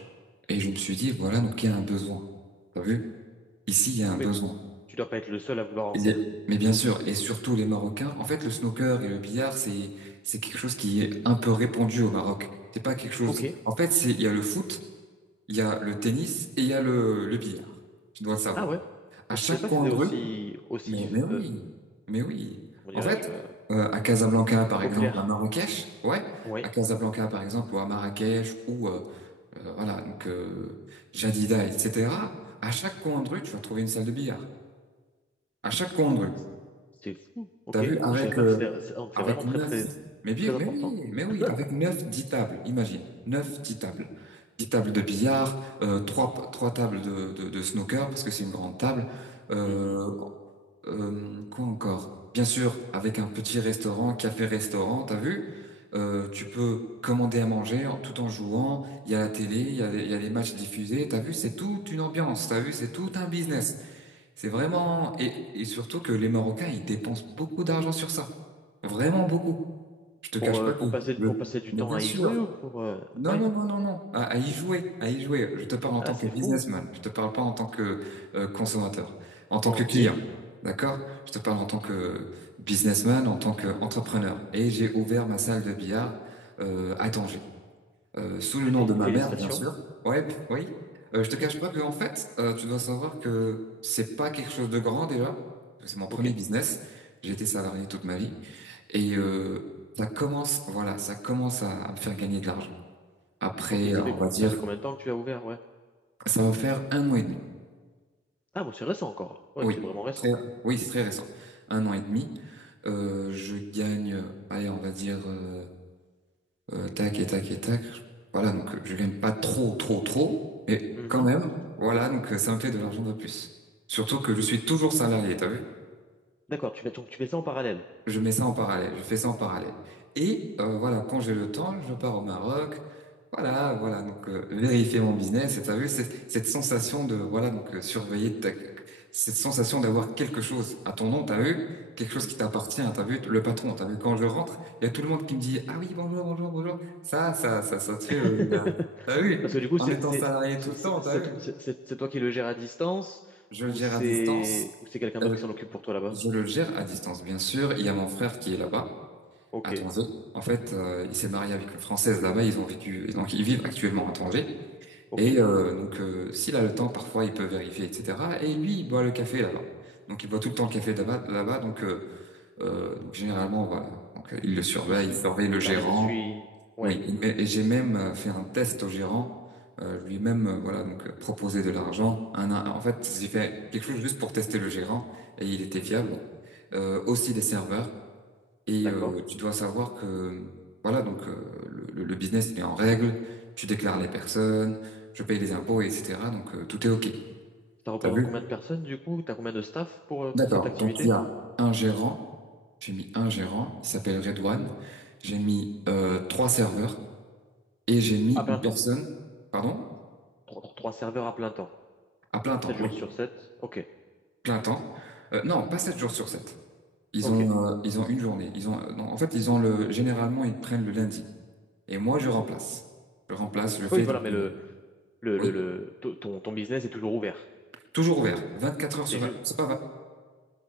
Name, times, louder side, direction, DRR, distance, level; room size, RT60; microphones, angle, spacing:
voice 1, 0.5-2.2 2.7-3.0 3.7-4.5 5.9-6.1 6.5-12.4 12.7-13.4 13.8-14.8 15.5-17.6 18.2-18.6 19.3-20.1 20.9-21.6 22.1-22.6 22.9-23.2 23.7-26.5 26.8-29.0 29.6-32.3 32.6-34.4 35.6-36.3 37.7-38.6 39.2-39.7 40.2-41.4 41.7-50.1 50.8-52.1 52.3-55.4 55.9-64.0 64.4-68.3 68.8-69.6 70.3-71.3 71.7-72.3 73.1-79.1 79.5-80.1 80.6-81.0 81.3-82.2 82.6-86.1 86.6-87.4 88.1-89.7 90.0-90.7 91.1-95.3 95.8-96.7 97.2-99.6 100.0-102.7 103.4-104.5 106.3-107.4 109.6-109.8 110.2-110.4 110.6-112.3 112.6-115.7 116.7-118.0 118.3-120.3 120.7-120.8 121.1-123.5 123.9-125.6 128.1-129.7 130.2-132.7 133.3-138.5 138.9-141.6 142.0-144.6 144.8-146.8 147.1-148.7 149.1-149.4 149.8-151.3 153.5-154.5 155.2-155.4 156.1-158.9 159.6-160.1 160.3-164.4 164.9-169.6 170.1-172.0 172.6-174.0 174.2-176.1 176.8-179.3 179.8-185.0 185.4-186.2 186.7-187.9 188.7-190.5 190.8-197.1 198.0-198.3 200.3-201.2 201.6-202.2 202.8-206.9 207.9-209.1 209.5-209.8 212.4-212.9 214.4-216.4 217.1-221.2 221.9-222.8 223.3-224.5 225.4-225.5 227.9-229.7, right 2 dB, 75° right, 3 dB, 2.4 m, -28 dB
voice 2, 4.9-6.1 13.4-13.5 18.5-18.8 19.3-21.7 22.8-23.4 24.9-25.2 26.4-26.7 37.0-37.5 37.7-38.3 38.6-39.9 40.4-40.9 41.4-41.5 49.6-50.0 70.4-73.4 76.0-76.6 79.6-80.1 88.6-89.7 91.4-91.5 96.1-96.3 103.8-105.6 108.5-110.3 121.0-121.3 126.5-127.8 142.1-142.5 148.1-148.6 149.0-149.1 149.4-150.3 150.6-156.2 159.5-159.8 165.2-165.3 174.9-175.2 175.6-176.4 176.8-177.0 185.8-186.2 188.8-189.1 197.8-200.3 200.6-201.1 208.5-208.7 210.5-211.7 212.6-213.8 217.2-217.5 223.9-224.7 225.2-227.5 229.1-229.4, equal, 10° left, 6 dB, 0.7 m, -33 dB
27.0 x 22.0 x 6.7 m, 1.4 s
head